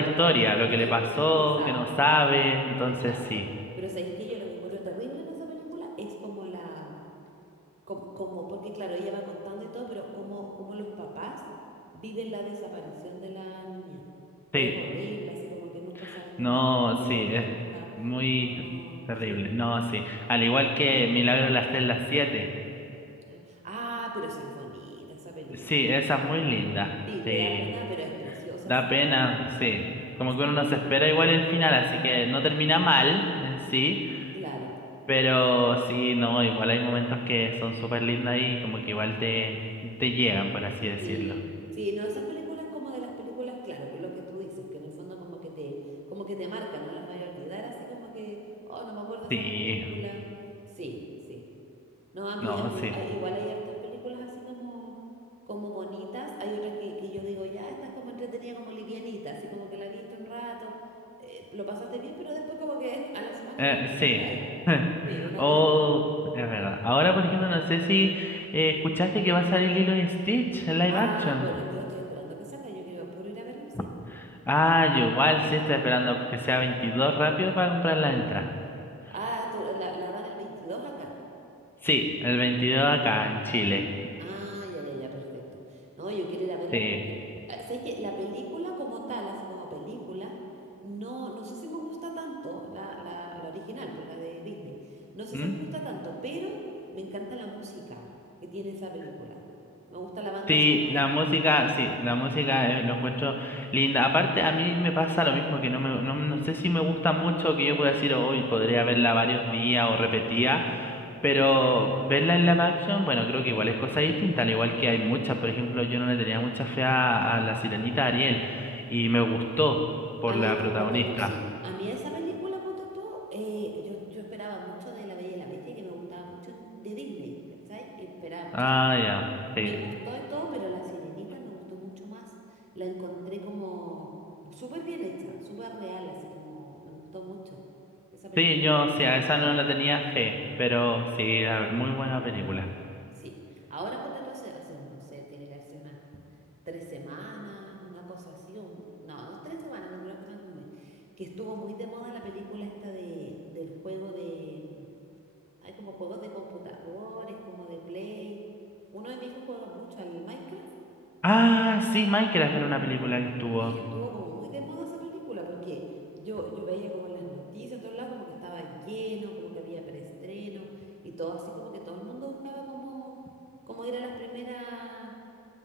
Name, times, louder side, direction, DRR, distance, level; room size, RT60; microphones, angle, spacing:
voice 1, 0.0-3.4 14.5-14.7 16.0-17.4 18.0-18.7 19.1-22.5 25.5-26.9 27.3-27.6 28.7-29.9 30.2-34.3 35.1-39.6 40.0-41.3 49.3-49.9 52.4-52.9 63.6-64.2 64.7-64.8 65.4-66.0 66.3-71.5 74.1-78.4 81.8-83.8 86.7-87.0 95.3-95.5 100.5-119.8 120.2-121.3 128.5-129.2 129.6-129.7 138.4-142.7 161.2-163.7, left 1 dB, 10° left, 4 dB, 0.5 m, -25 dB
voice 2, 0.6-2.0 2.9-3.2 3.8-7.0 7.9-11.4 11.9-14.0 14.5-16.6 17.0-17.9 18.4-19.4 23.3-25.8 26.1-26.2 27.1-29.1 30.4-31.0 34.3-34.7 41.0-45.7 46.1-48.4 48.7-50.2 50.8-51.0 51.3-51.4 52.1-54.9 55.5-60.7 61.2-64.4 65.1-66.0 70.9-73.9 79.1-81.1 84.2-85.4 85.7-87.1 87.5-90.3 90.8-94.7 95.1-96.6 96.9-98.1 98.4-99.4 99.9-101.1 120.3-128.7 129.6-132.3 132.7-134.1 134.4-137.6 138.2-139.5 140.9-141.0 143.2-143.3 143.7-146.0 146.7-154.9 155.6-158.4 158.9-160.6 163.5-165.8 166.2-170.7 171.0-173.2 173.7-175.1, right 1 dB, 30° right, 2 dB, 0.9 m, -37 dB
9.3 x 8.1 x 3.8 m, 2.7 s
head